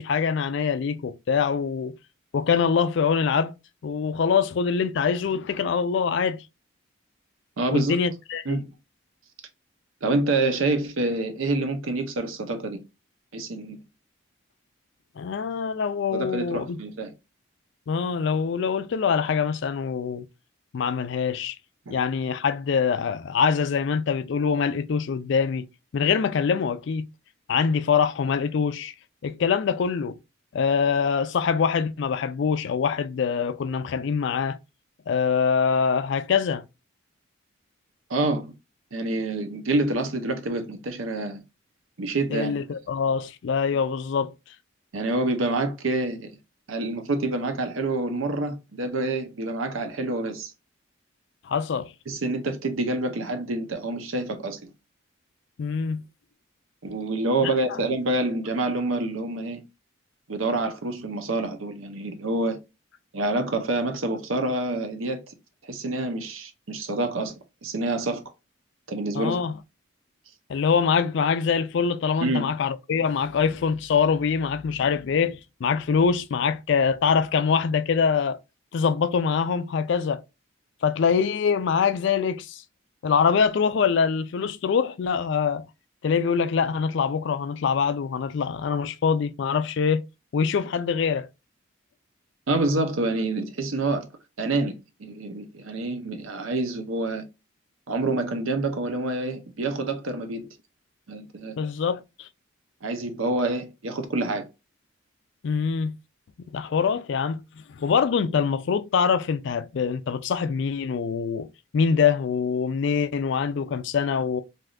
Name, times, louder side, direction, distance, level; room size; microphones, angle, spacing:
voice 1, 0.0-2.0 2.3-3.5 3.8-6.4 7.7-8.6 15.2-16.8 17.9-20.3 20.7-21.6 21.9-25.7 25.9-27.1 27.5-28.9 29.2-30.2 30.5-34.6 35.1-36.6 42.3-44.3 51.5-51.9 55.6-56.0 57.4-57.8 69.1-69.5 70.5-78.4 78.7-80.2 80.8-82.6 83.0-85.7 86.0-90.0 90.3-91.3 101.6-102.3 105.4-105.9 106.5-107.4 107.8-111.5 111.7-114.4, left 6 dB, 60° left, 0.3 m, -24 dB
voice 2, 7.6-8.0 8.5-8.7 10.0-12.8 13.3-13.8 16.1-17.1 21.9-22.0 38.1-38.5 38.9-41.4 42.0-42.5 44.9-46.4 46.7-50.5 52.1-54.7 56.8-59.6 60.3-62.6 63.1-65.3 65.6-67.3 67.6-68.2 68.9-69.4 72.2-72.5 92.5-94.1 94.4-94.7 95.0-97.2 97.9-100.5 101.1-101.5 102.8-104.4, right 2 dB, 80° right, 0.7 m, -27 dB
3.4 x 2.6 x 2.4 m
head